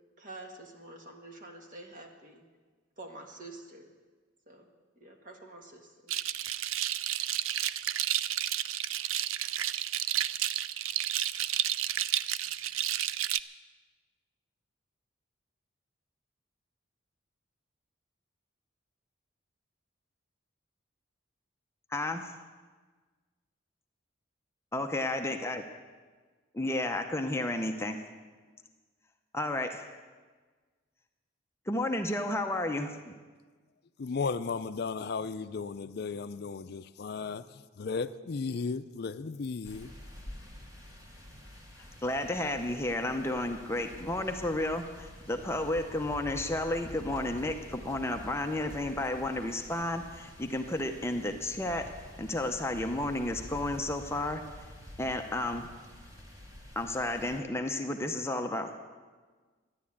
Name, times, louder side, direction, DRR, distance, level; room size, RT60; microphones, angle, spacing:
voice 1, 0.2-2.4 3.0-3.9 4.5-4.7 5.0-6.1, right 2 dB, 40° right, 3 dB, 1.8 m, -47 dB
sound 1, 6.1-13.4, right 12 dB, 90° right, 0.4 m, -31 dB
voice 2, 21.9-22.3 24.7-25.6 26.5-28.0 29.3-30.0 31.7-33.1 41.8-51.9 52.2-54.4 55.0-55.7 56.8-58.7, left 1 dB, 15° left, 5 dB, 0.7 m, -32 dB
voice 3, 34.0-39.9, left 4 dB, 55° left, 12 dB, 0.4 m, -35 dB
sound 2, 39.6-57.4, left 1 dB, 20° right, 2.0 m, -48 dB
13.0 x 10.5 x 8.6 m, 1.4 s
head